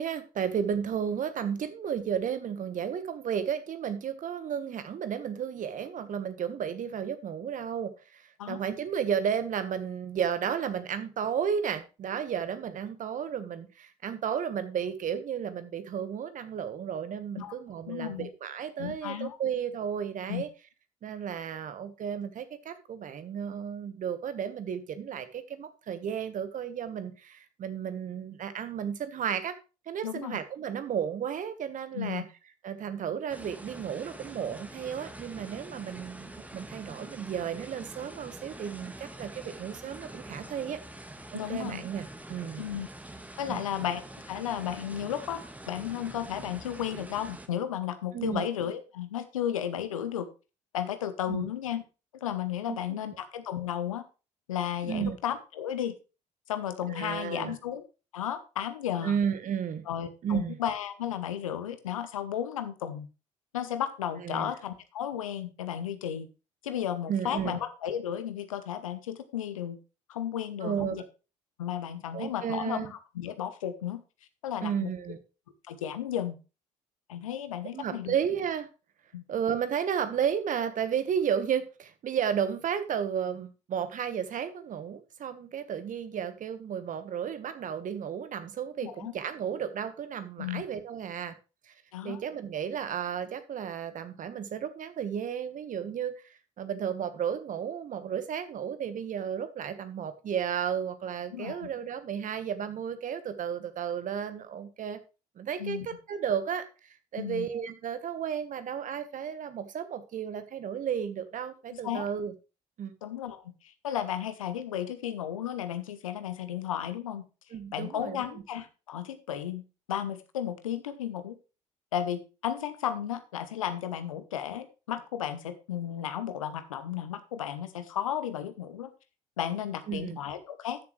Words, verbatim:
Ha, tại vì bình thường á, tầm chín mười giờ đêm mình còn giải quyết công việc á, chứ mình chưa có ngưng hẳn mình để mình thư giãn hoặc là mình chuẩn bị đi vào giấc ngủ đâu. Tầm khoảng chín Ờ. mười giờ đêm là mình giờ đó là mình ăn tối nè, đó, giờ đó mình ăn tối rồi mình ăn tối rồi mình bị, kiểu như là, mình bị thừa mứa năng lượng rồi nên mình cứ ngồi mình làm việc mãi Tỉnh tới tới táo. khuya thôi, Ừm. đấy. Nên là ô kê, mình thấy cái cách của bạn, ơ, được á, để mình điều chỉnh lại cái cái mốc thời gian thử coi do mình mình mình, à, ăn mình sinh hoạt á, cái nếp Đúng sinh rồi. hoạt của mình nó muộn quá cho nên là, Ừm. ờ, thành thử ra việc đi ngủ nó cũng muộn theo á. Nhưng mà nếu mà mình mình thay đổi, mình dời nó lên sớm hơn xíu thì chắc là cái việc ngủ sớm nó cũng khả thi á. Ô Đúng kê rồi. bạn nè, ừm. Ừm. Với lại Ừm. là bạn phải là bạn nhiều lúc á, bản thân cơ thể bạn chưa quen được đâu, nhiều lúc bạn đặt mục tiêu Ừm. bảy rưỡi mà nó chưa dậy bảy rưỡi được, bạn phải từ từ Ừm. nữa nha. Tức là mình nghĩ là bạn nên đặt cái tuần đầu á là dậy lúc Ừm. tám rưỡi đi, xong rồi tuần hai giảm À. xuống, đó, tám giờ, Ừm, ừm, rồi tuần thứ ừm. ba mới là bảy rưỡi, đó, sau bốn năm tuần nó sẽ bắt đầu trở À. thành cái thói quen để bạn duy trì. Chứ bây giờ một Ừm, phát bạn ừm. bắt bảy rưỡi nhiều khi cơ thể bạn chưa thích nghi được, không quen được, hông dậy, Ừ. mà bạn cảm Ô thấy mệt mỏi mà bắt kê. đầu dễ bỏ cuộc nữa. Tức là đặt mục tiêu Ừm. và giảm dần. Bạn thấy bạn thấy Cũng cách hợp này được lý ha. Ừm. Ừ, mình thấy nó hợp lý mà, tại vì thí dụ như bây giờ đùng phát từ, ờ, một hai giờ sáng mới ngủ, xong cái tự nhiên giờ kêu mười một rưỡi bắt đầu đi ngủ, nằm xuống Đúng thì rồi cũng đó. chả ngủ được đâu, cứ nằm Ừm. mãi vậy thôi à. Thì Đó. chắc mình nghĩ là, ờ, chắc là tầm khoảng mình sẽ rút ngắn thời gian, ví dụ như, ờ, bình thường một rưỡi ngủ, một rưỡi sáng ngủ thì bây giờ rút lại tầm một giờ hoặc là Đúng kéo rồi. đâu đó mười hai giờ ba mươi kéo từ từ, từ từ lên, ô kê. Mình thấy cái cách Ừm. đó được á, tại vì, Ừm. ờ, thói quen mà đâu ai phải là một sớm một chiều là thay đổi liền được đâu, phải Chính từ xác. từ. Ừm. Đúng rồi. Với lại bạn hay xài thiết bị trước khi ngủ nữa, nãy bạn chia sẻ là bạn xài điện thoại, đúng hông? Ừm, Bạn đúng cố rồi, đúng gắng rồi. nha, bỏ thiết bị ba mươi phút tới một tiếng trước khi ngủ, tại vì ánh sáng xanh á là sẽ làm cho bạn ngủ trễ, mắt của bạn sẽ ừm, não bộ bạn hoạt động nè, mắt của bạn nó sẽ khó đi vào giấc ngủ lắm. Bạn nên đặt điện Ừm. thoại ở chỗ khác.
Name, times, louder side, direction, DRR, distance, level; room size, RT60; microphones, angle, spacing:
voice 1, 0.0-20.5 21.0-29.6 29.9-32.2 32.6-40.8 41.3-42.6 43.5-43.6 48.1-48.5 51.3-51.5 52.7-53.0 54.8-55.2 56.9-57.6 59.0-59.9 60.2-60.6 64.2-64.5 67.1-67.6 70.6-71.0 72.1-72.9 74.6-75.2 77.7-78.7 79.3-91.4 91.7-91.8 92.0-96.2 96.6-105.0 105.4-112.3 112.8-112.9 117.5-118.2 129.9-130.2, right 8 dB, 50° right, 11 dB, 1.4 m, -33 dB
voice 2, 17.9-18.3 18.8-19.4 20.3-20.4 30.0-30.4 31.9-32.3 41.3-41.8 42.6-42.9 43.4-50.3 50.7-51.8 52.2-54.0 54.5-55.9 56.5-57.8 58.1-59.1 59.9-63.1 63.5-66.3 66.6-69.8 70.1-71.0 71.6-74.0 74.4-74.9 75.7-76.4 77.1-78.1 79.1-79.2 88.8-89.1 90.4-90.6 91.9-92.2 101.3-101.7 105.6-105.9 107.2-107.5 111.7-112.1 113.0-117.3 117.7-119.6 119.9-121.4 121.9-128.9 129.4-130.8, left 10 dB, 85° left, 11 dB, 0.9 m, -34 dB
sound 1, 33.3-47.5, right 1 dB, 10° right, 1.5 m, -45 dB
13.5 x 7.1 x 3.2 m, 0.31 s
hypercardioid pair, 55°, 17 cm